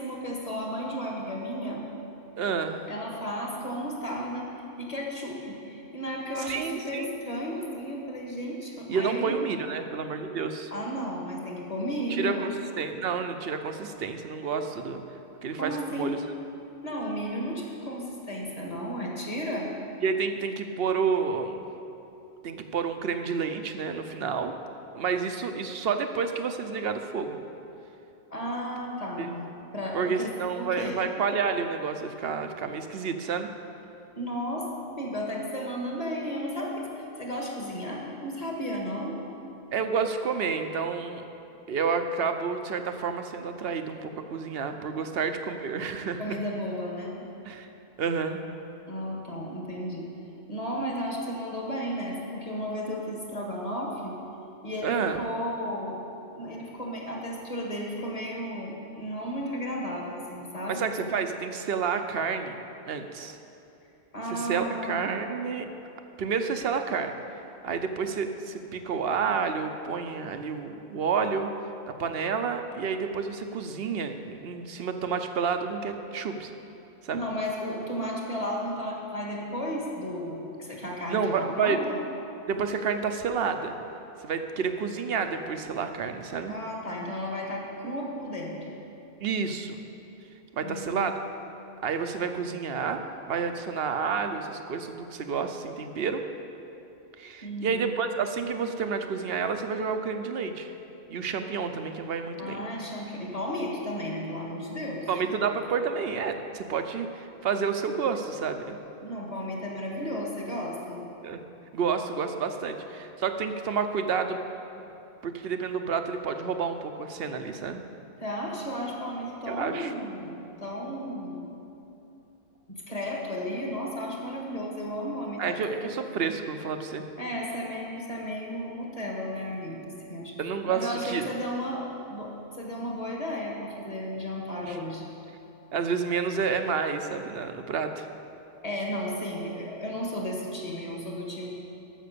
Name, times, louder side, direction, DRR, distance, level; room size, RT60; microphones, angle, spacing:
voice 1, 0.0-1.9 2.9-9.4 10.7-12.4 15.6-16.2 16.8-19.7 28.3-29.3 29.7-31.0 34.2-34.7 35.0-39.2 46.2-47.3 48.9-50.1 50.5-54.2 54.6-56.0 56.4-60.9 64.1-65.0 77.1-82.0 86.5-88.8 90.6-91.1 97.4-97.9 102.4-105.1 109.0-111.0 118.2-121.4 122.7-125.9 127.2-130.4 130.7-135.1 138.6-141.5, equal, 35° left, -1 dB, 1.8 m, -34 dB
voice 2, 2.4-2.9 6.4-7.1 8.9-10.7 12.1-12.5 12.8-15.0 15.4-16.2 20.0-21.6 22.4-24.5 24.9-27.4 29.2-29.4 29.9-33.5 39.7-41.2 41.7-46.2 47.5-47.7 48.0-48.4 54.8-55.2 60.7-62.6 62.8-63.4 64.3-65.7 66.2-67.1 67.6-71.5 71.9-76.5 77.0-77.2 81.1-81.8 82.5-83.8 84.2-86.6 89.2-89.8 90.5-91.1 91.8-93.0 93.3-96.2 97.2-100.7 101.1-102.6 105.1-108.8 111.2-111.4 111.7-114.4 115.2-117.9 119.5-119.9 125.4-127.0 130.4-131.3 134.6-134.8 135.7-138.1, right 6 dB, 70° right, 7 dB, 0.9 m, -30 dB
14.0 x 6.0 x 6.8 m, 2.9 s
omnidirectional pair, 1.1 m